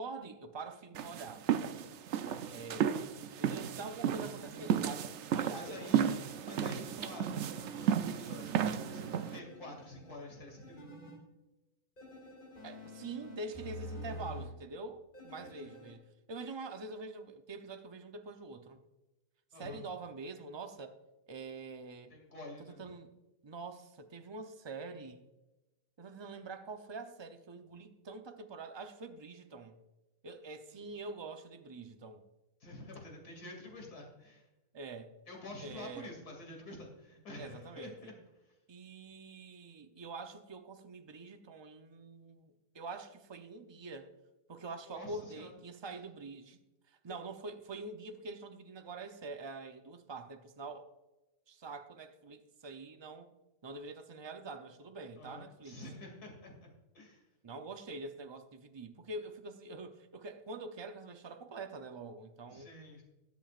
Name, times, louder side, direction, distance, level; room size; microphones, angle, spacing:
voice 1, 0.0-1.4 2.5-2.9 3.3-6.7 12.6-18.8 19.5-20.9 21.3-22.1 22.6-23.1 23.4-25.2 26.0-29.8 30.2-32.2 34.7-35.2 35.6-36.2 37.4-38.1 38.7-44.2 44.5-46.6 46.9-50.9 51.5-53.3 53.6-55.8 57.4-62.7, right 3 dB, 40° right, 0.4 m, -45 dB
ns footstepslinol, 0.9-9.4, right 9 dB, 60° right, 0.8 m, -33 dB
voice 2, 2.2-2.7 5.5-6.1 6.3-10.9 15.4-15.8 19.5-19.8 22.1-22.8 30.7-30.8 32.6-34.5 35.3-38.1 44.9-45.5 55.2-57.2 62.5-63.0, left 1 dB, 80° left, 3.1 m, -49 dB
sound 1, 3.8-4.8 5.6-8.0 8.8-11.2 12.0-14.4 15.1-15.9, equal, 30° left, 3.7 m, -49 dB
20.0 x 8.2 x 2.5 m
omnidirectional pair, 1.6 m